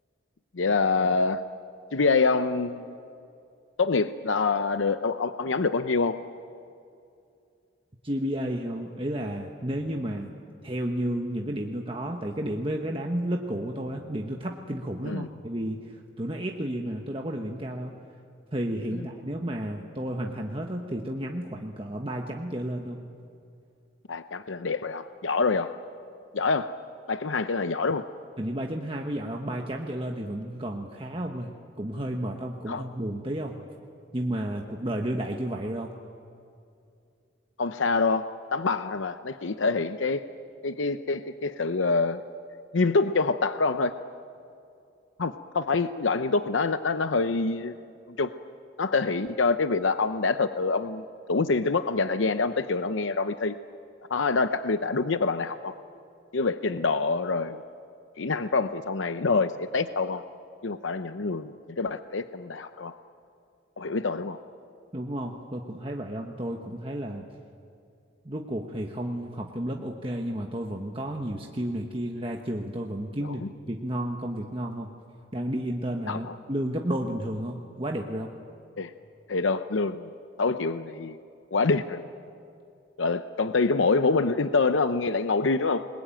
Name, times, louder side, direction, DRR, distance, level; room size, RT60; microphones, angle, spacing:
voice 1, 0.6-1.4 1.9-2.9 3.8-6.2 15.0-15.3 18.9-19.1 24.1-25.7 26.3-26.8 27.1-28.1 32.7-32.8 37.6-40.2 40.6-42.2 42.7-43.9 45.2-47.7 48.2-48.3 48.8-51.0 51.3-53.5 54.1-55.8 56.3-57.6 58.2-60.2 60.6-63.0 63.8-64.4 73.2-73.5 76.1-76.4 78.8-78.9 79.3-80.1 80.4-81.2 81.5-82.0 83.0-85.9, left 4 dB, 90° left, 10 dB, 0.7 m, -26 dB
voice 2, 8.0-10.3 10.6-18.0 18.5-23.0 28.4-31.5 31.8-33.5 34.1-35.9 64.9-67.2 68.2-73.4 73.7-74.9 75.3-78.3, right 1 dB, 30° right, 1 dB, 1.3 m, -32 dB
28.0 x 21.0 x 9.1 m, 2.5 s
head